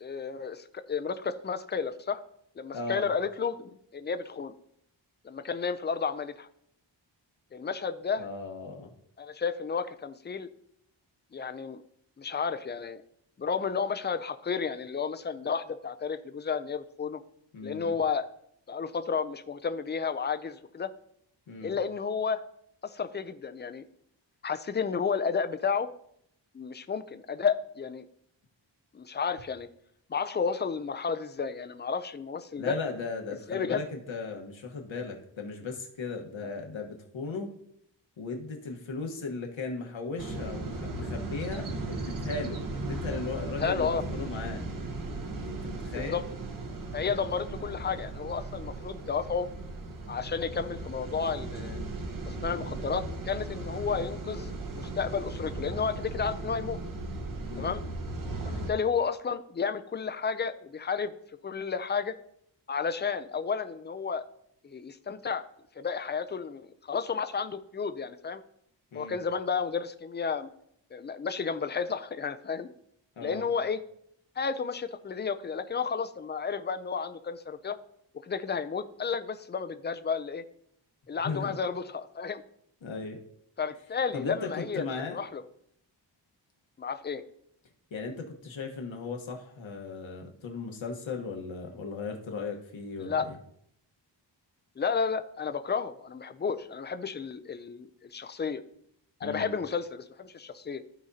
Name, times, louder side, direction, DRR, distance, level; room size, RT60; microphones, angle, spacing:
voice 1, 0.0-2.2 2.6-4.5 5.2-6.5 7.5-8.3 9.2-10.5 11.3-11.8 12.2-13.0 13.4-17.2 17.6-18.3 18.7-20.9 21.6-22.4 22.8-23.8 24.4-25.9 26.5-28.1 28.9-29.7 30.1-32.7 33.5-33.8 43.6-44.0 45.9-46.2 46.9-49.5 50.1-51.8 52.3-54.5 54.8-56.8 57.6-57.8 58.5-61.1 61.4-62.2 62.7-64.3 64.6-65.5 65.8-68.4 68.9-70.5 70.9-72.7 73.2-73.8 74.4-77.8 78.2-80.4 81.1-82.4 83.6-84.8 85.1-85.4 86.8-87.2 93.0-93.3 94.8-98.6 99.2-100.8, left 6 dB, 25° left, 11 dB, 0.3 m, -32 dB
voice 2, 2.7-3.1 8.2-8.9 17.5-17.9 21.5-21.8 32.6-37.5 38.2-44.6 45.5-46.2 57.5-57.8 68.9-69.2 73.2-73.4 81.2-81.6 82.8-83.2 84.1-85.2 87.9-93.4 99.2-99.5, left 4 dB, 80° left, 2 dB, 1.4 m, -37 dB
sound 1, 40.2-58.7, right 2 dB, 45° right, 1.0 m, -37 dB
15.0 x 5.1 x 2.8 m, 0.71 s
wide cardioid pair, 175°, 46 cm